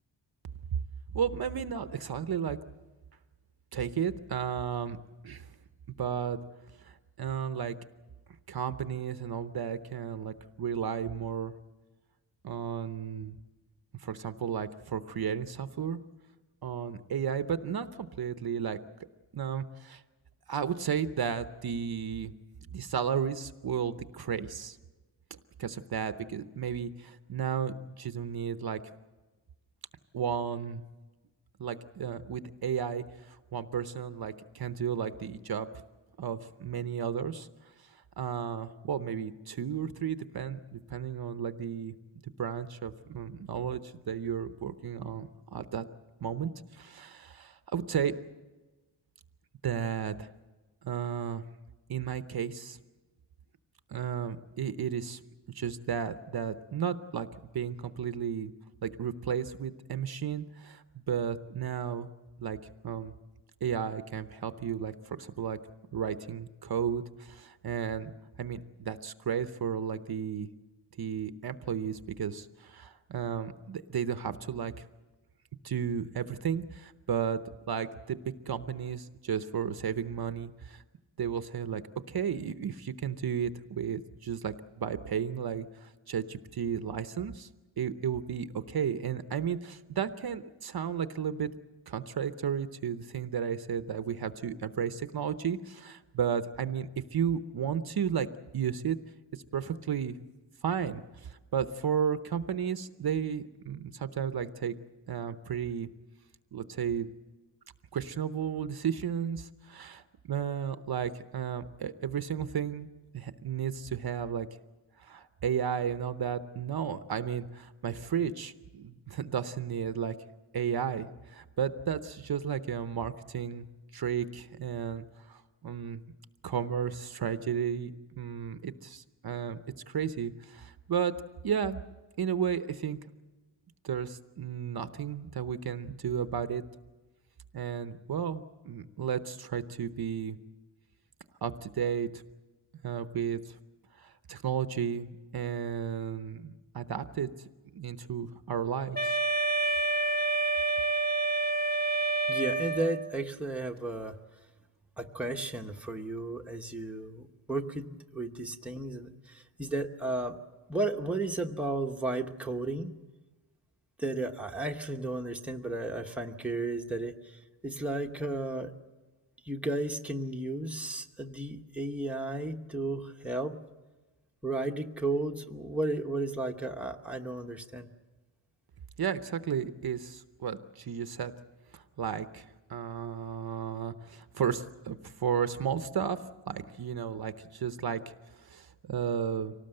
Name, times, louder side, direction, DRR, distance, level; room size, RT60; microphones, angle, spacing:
voice 1, 1.1-2.6 3.7-5.0 5.2-5.5 6.0-6.4 6.8-7.8 8.5-11.5 12.4-13.4 13.9-16.0 16.6-18.8 19.3-20.0 20.5-22.3 22.7-24.8 25.6-28.8 30.1-30.8 31.6-35.7 36.2-37.5 37.8-41.9 42.2-45.8 46.2-48.1 49.6-50.3 50.8-51.4 51.9-52.8 53.9-55.2 55.5-57.3 57.5-58.5 58.8-62.1 62.4-62.6 62.8-63.1 63.6-65.6 65.9-68.1 68.4-70.5 71.0-74.8 75.6-77.4 77.7-78.2 78.5-80.8 81.2-81.8 82.1-87.5 87.8-91.5 91.9-98.3 98.5-99.0 99.3-100.1 100.6-104.7 105.1-105.9 106.5-107.1 107.9-112.9 113.1-114.5 115.0-120.2 120.5-123.7 123.9-126.0 126.4-129.6 129.9-131.1 131.4-131.8 132.2-133.0 133.8-136.6 137.5-140.4 141.4-142.2 142.8-143.6 144.0-147.3 147.7-149.2 179.0-181.3 181.7-188.0 188.4-189.5, right 8 dB, 55° right, 11 dB, 0.8 m, -33 dB
Wind instrument woodwind instrument, 148.9-153.1, right 3 dB, 20° right, 1.1 m, -28 dB
voice 2, 152.3-154.2 155.0-160.4 160.7-162.9 164.0-167.2 167.6-168.7 169.5-173.6 174.4-177.9, right 2 dB, 5° right, 2 dB, 1.0 m, -34 dB
25.0 x 18.5 x 7.7 m, 1.2 s
wide cardioid pair, 160°, 46 cm